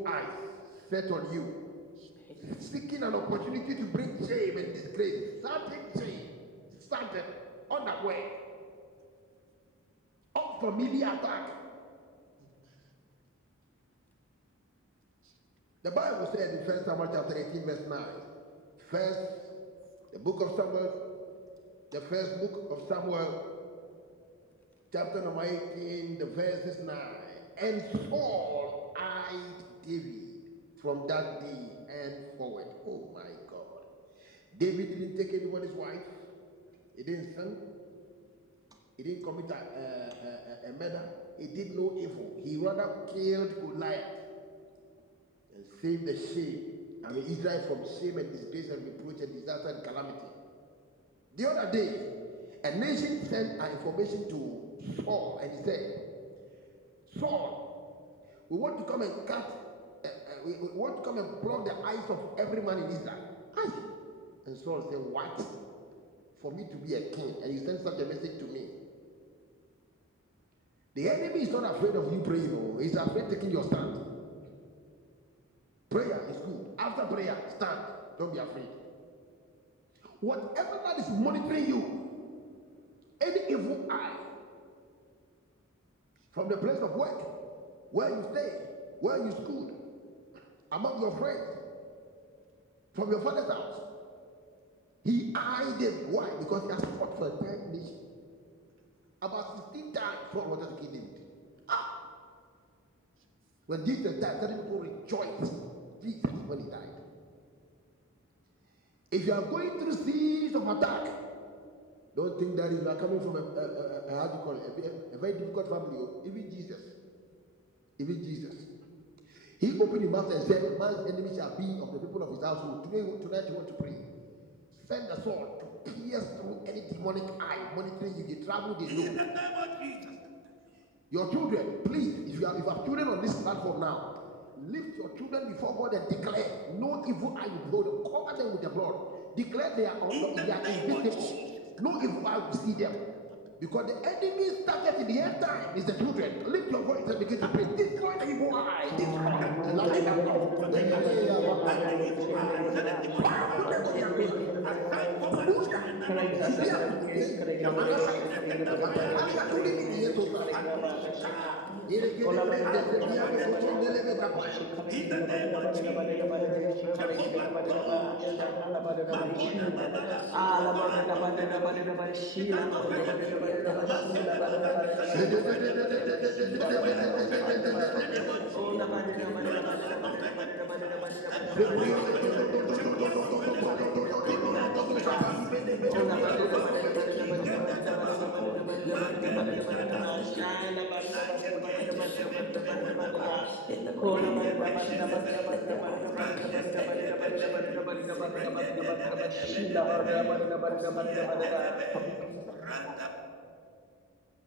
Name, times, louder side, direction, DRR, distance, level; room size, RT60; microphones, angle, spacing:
voice 1, 0.0-1.6 2.4-6.3 6.9-7.4 7.7-8.3 10.3-11.4 15.8-18.2 18.8-19.5 20.1-20.9 21.9-23.4 24.9-29.5 29.8-30.3 30.8-33.8 34.2-36.1 37.0-37.6 39.0-41.1 41.4-44.1 45.5-46.6 47.0-50.3 51.3-52.1 52.6-55.9 57.1-57.5 58.5-59.4 60.0-63.2 63.5-63.8 64.5-65.5 66.4-68.7 71.0-73.9 75.9-77.8 78.2-78.7 80.0-81.9 83.2-84.2 86.3-87.1 87.9-88.6 89.0-89.6 90.3-90.4 90.7-91.4 92.9-93.8 95.0-97.9 99.2-101.1 101.7-101.9 103.7-105.5 106.0-106.9 109.1-111.1 112.1-116.9 118.0-118.7 119.3-124.0 124.8-129.1 131.1-134.0 134.6-139.0 139.3-141.3 141.8-142.9 143.6-150.4 150.7-151.8 153.2-154.3 155.5-155.9 156.3-158.2 158.8-160.5 161.9-164.6 167.9-168.0 175.0-178.4 181.6-187.1, right 2 dB, 45° right, 5 dB, 0.8 m, -32 dB
voice 2, 2.2-2.6 148.9-153.0 153.6-156.3 156.7-156.8 158.4-159.6 159.9-160.0 160.3-161.3 161.7-162.4 162.8-163.4 164.0-168.8 169.1-171.7 172.8-176.1 176.4-180.4 180.7-180.8 181.1-181.2 181.5-181.9 182.2-190.5 191.0-191.2 191.5-200.3 200.7-201.6 201.9-203.0, equal, 10° left, 2 dB, 1.7 m, -37 dB
voice 3, 128.9-130.1 140.1-141.4 145.2-145.3 147.4-147.5 148.2-148.3 149.1-150.0 150.2-151.2 151.7-154.1 154.6-157.1 157.6-159.9 160.5-161.8 162.6-164.0 164.9-166.2 167.0-168.7 169.1-171.8 172.3-173.3 173.8-175.7 176.6-179.1 179.4-183.6 184.2-185.6 185.9-186.8 187.1-188.5 188.8-190.6 191.0-193.5 194.1-195.5 196.1-197.8 198.2-200.4 201.0-202.1 202.5-203.1, right 2 dB, 70° right, 4 dB, 2.2 m, -37 dB
voice 4, 149.7-153.2 153.5-153.7 154.1-154.3 154.6-155.1 155.4-155.5 156.1-161.6 162.0-166.7 167.0-178.0 178.2-182.8 183.7-184.8 185.0-185.3 185.9-193.5 194.0-201.8, right 1 dB, 15° right, 2 dB, 1.1 m, -33 dB
14.5 x 9.0 x 8.9 m, 2.3 s
head